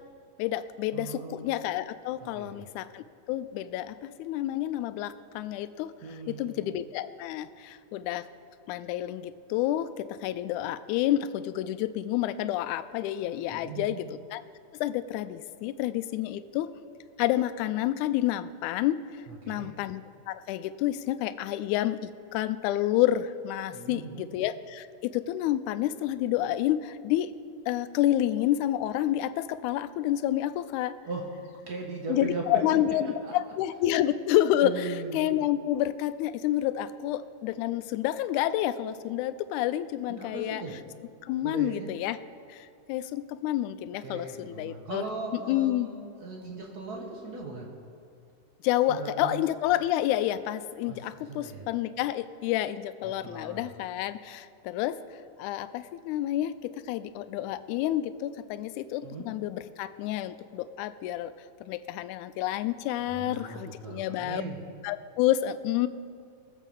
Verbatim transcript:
Beda beda sukunya, Kak, atau kalau oke. misalkan itu beda apa sih namanya, nama belakangnya itu, itu Mhm. jadi beda. Nah, udah mandailing gitu, kita kayak didoain, aku juga jujur bingung mereka doa apa, jadi ya iya aja Mhm. gitu kan. Terus ada tradisi, tradisinya itu ada makanan, Kak, di nampan, Oke. nampan besar kayak gitu isinya kayak ayam, ikan, telur, nasi Mhm. gitu ya. Itu tuh nampannya setelah didoain di, eee, kelilingin sama orang di atas kepala aku dan suami aku, Kak. Oh, kayak Jadi kayak dijambret-jambret gitu ngambil ya? berkatnya iya betul, Iya iya iya. kayak ngambil berkatnya. Itu menurut aku dengan Sunda kan nggak ada ya, kalau Sunda tuh paling cuman Kenapa kayak sih sungkeman gitu budayanya? ya, kayak sungkeman mungkin ya kalau Oke, Sunda sungkeman. itu, Kalau kalau, mhm. eee, injak telur itu Sunda bukan? Jawa Kak, oh injak telur iya iya iya pas Oh, inja aku Sunda pas ya? pernikah i iya injak telur. Nah udah Heeh. kan, terus, eee, apa sih namanya, kita kayak dio doain gitu katanya sih itu untuk Mhm. ngambil berkatnya, untuk doa biar pernikahannya nanti lancar, Wah, rezekinya bab amin. bagus, mhm.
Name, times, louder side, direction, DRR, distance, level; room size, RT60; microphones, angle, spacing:
voice 1, 0.4-8.3 8.7-14.1 14.3-14.4 14.7-16.7 17.2-20.0 20.3-27.3 27.7-31.0 32.1-40.6 41.2-42.2 42.5-45.0 45.5-45.9 48.6-55.0 55.4-61.3 61.6-64.4 64.8-65.9, left 13 dB, 80° left, 13 dB, 1.8 m, -29 dB
voice 2, 0.9-1.5 2.2-2.5 6.0-6.6 13.5-14.0 19.3-19.7 23.7-24.2 31.0-31.3 31.6-33.3 34.6-35.2 40.1-40.7 41.4-41.9 44.0-47.7 48.9-49.4 50.9-51.6 53.0-53.6 59.0-59.3 63.0-64.6, right 3 dB, 75° right, -1 dB, 0.8 m, -38 dB
20.0 x 7.3 x 5.4 m, 2.4 s
omnidirectional pair, 3.8 m